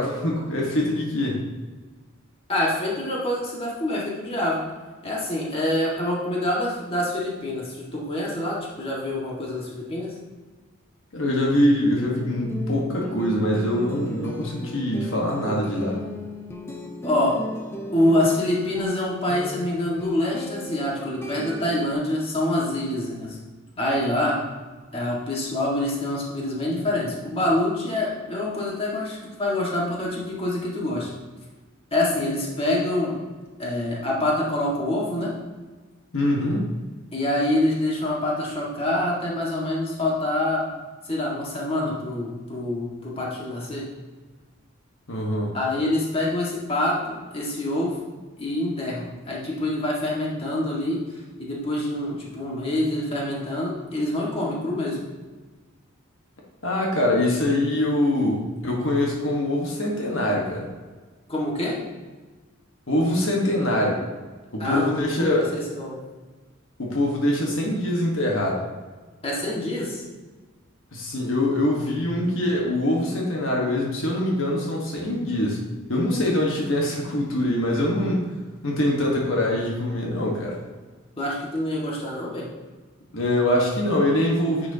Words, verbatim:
É feito de quê? Ah, é feito de uma coisa que você deve comer, é feito de ave. É assim, é, é uma comida lá das, das Filipinas. Tu conhece lá? Tipo, já viu alguma coisa das Filipinas? Cara, eu já vi, eu já vi pouca coisa, mas eu não, não consigo te falar nada de lá. Ó, o, as Filipinas é um país, se não me engano, do leste asiático, ali perto da Tailândia, são umas ilhas. Aí lá, é, o pessoal, eles têm umas comidas bem diferentes. O balut é, é uma coisa até que eu acho que tu vai gostar, porque é o tipo de coisa que tu gosta. É assim, eles pegam, é, a pata coloca o ovo, né? Uhum. E aí eles deixam a pata chocar até mais ou menos faltar, sei lá, uma semana pro, pro, pro patinho nascer. Uhum. Aí eles pegam esse pato, esse ovo e enterram. Aí tipo, ele vai fermentando ali e depois de um, tipo, um mês ele fermentando, eles vão e comem cru mesmo. Ah, cara, isso aí eu, eu conheço como ovo centenário, cara. Como o quê? Ovo centenário. O Ah, povo deixa, não sei se não. o povo deixa cem dias enterrado. É cem dias? Sim, eu, eu vi um que é o ovo centenário mesmo, se eu não me engano, são cem dias. Eu não sei de onde tiver essa cultura aí, mas eu não, não tenho tanta coragem de comer, não, cara. Eu acho que tu não ia gostar não, velho. É, eu acho que não, ele é envolvido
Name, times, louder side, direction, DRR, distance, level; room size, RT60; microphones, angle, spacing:
voice 1, 0.0-1.4 11.1-16.0 36.1-36.7 45.1-45.5 56.6-60.7 62.9-64.0 64.5-65.5 66.8-68.6 70.9-75.6 75.9-78.3 78.6-80.6 83.1-84.7, left 1 dB, 65° left, -2 dB, 1.5 m, -23 dB
voice 2, 2.5-4.6 5.0-10.2 17.0-17.4 17.9-23.4 23.8-24.4 24.9-31.1 31.9-33.2 33.6-35.3 37.1-40.7 41.0-43.8 45.5-48.0 48.4-55.0 61.3-61.8 64.6-66.0 69.2-70.0 81.2-82.5, left 1 dB, 30° left, -4 dB, 1.8 m, -26 dB
sound 1, 11.9-21.9, left 1 dB, 10° left, 0.7 m, -36 dB
10.0 x 6.0 x 2.9 m, 1.3 s
head